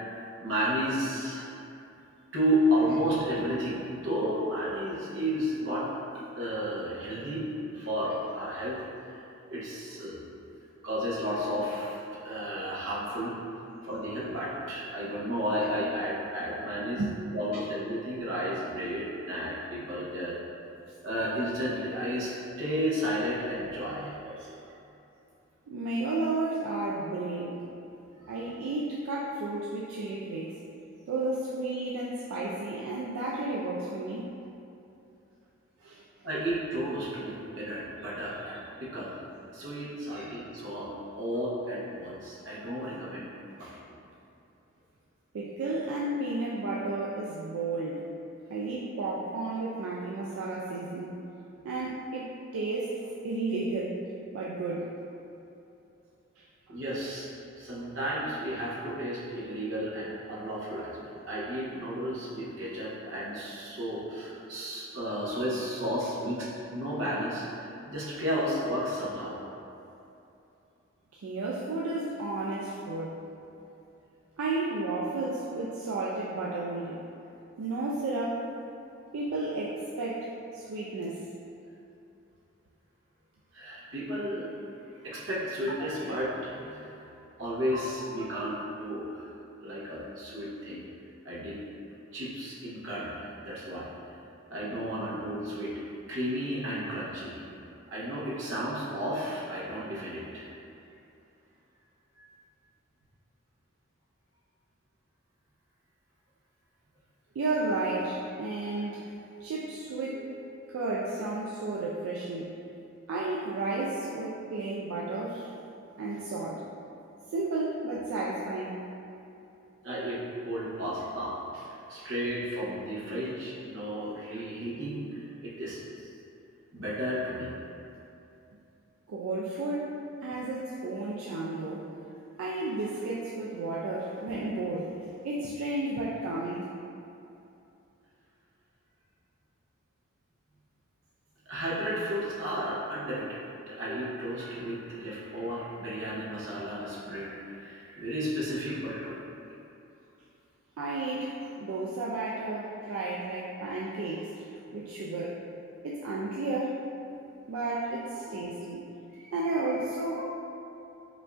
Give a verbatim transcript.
man is to almost everything, though man is is not uh, healthy for our health. It's uh, causes lots of uh, harmful for the health, but I don't know why i add add mayonnaise to almost everything: rice, bread, snack, burger. Uh, instantly I stay silent and enjoy. That's it. Mayo lovers are brave. I eat cut fruits with chili flakes. Those are sweet and spicy, and that really works for me. I eat toast with peanut butter and pickle, sweet, salty, so on, all at once. I don't recommend. Pickle and peanut butter is bold. I eat popcorn with Maggi masala seasoning, and it tastes illegal but good. Yes, sometimes we have to taste illegal and unlawful as well. I eat noodles with ketchup and so s- uh, soy sauce mixed. No balance, just chaos works somehow. Chaos food is honest food. I eat waffles with salted butter only. No syrup. People expect sweetness. People expect sweetness, but always we can't do like a sweet thing. I dip chips in curd. That's why I don't wanna do sweet, creamy and crunchy. I know it sounds off. I don't defend it. You're right, and chips with curd sound so refreshing. I eat rice with plain butter and salt. Simple but satisfying. I eat cold pasta straight from the fridge. No reheating. It is better to me. Cold food has its own charm though. I eat biscuits with water when bored. It's strange but calming. Hybrid foods are underrated. I eat toast with leftover biryani masala spread. Very specific but good. I eat dosa batter fried like pancakes with sugar. It's unclear, but it's tasty. And I also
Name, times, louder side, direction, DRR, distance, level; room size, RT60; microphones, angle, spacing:
voice 1, 0.4-1.5 2.3-5.9 6.3-8.8 9.0-9.2 9.5-10.2 10.8-12.0 12.2-13.4 13.8-17.0 17.3-20.4 21.0-24.6 28.1-28.3 36.2-39.2 39.5-40.9 41.2-43.2 43.6-43.8 56.7-57.3 57.6-69.4 83.5-89.3 89.6-90.8 91.2-91.6 92.1-93.9 94.5-95.7 96.1-97.4 97.9-100.5 102.2-102.3 119.8-121.3 121.9-126.1 126.7-127.5 141.5-143.4 143.7-149.2 158.3-158.4 160.2-160.3, equal, 65° right, -8 dB, 0.9 m, -33 dB
voice 2, 25.7-27.6 28.3-30.5 31.1-34.3 35.8-36.0 40.1-40.3 43.6-43.8 45.3-48.1 48.5-51.2 51.6-54.0 54.3-54.9 56.4-56.5 71.1-73.2 74.4-77.0 77.6-78.4 79.1-81.2 107.4-109.1 109.4-112.5 113.1-115.5 116.0-116.6 117.3-118.8 122.0-122.1 124.3-124.4 129.1-129.9 130.2-131.9 132.4-135.0 135.2-136.7 150.8-155.4 155.8-156.8 157.5-158.8 159.2-160.2, right 2 dB, 85° right, -5 dB, 0.4 m, -33 dB
5.0 x 2.5 x 2.4 m, 2.8 s
head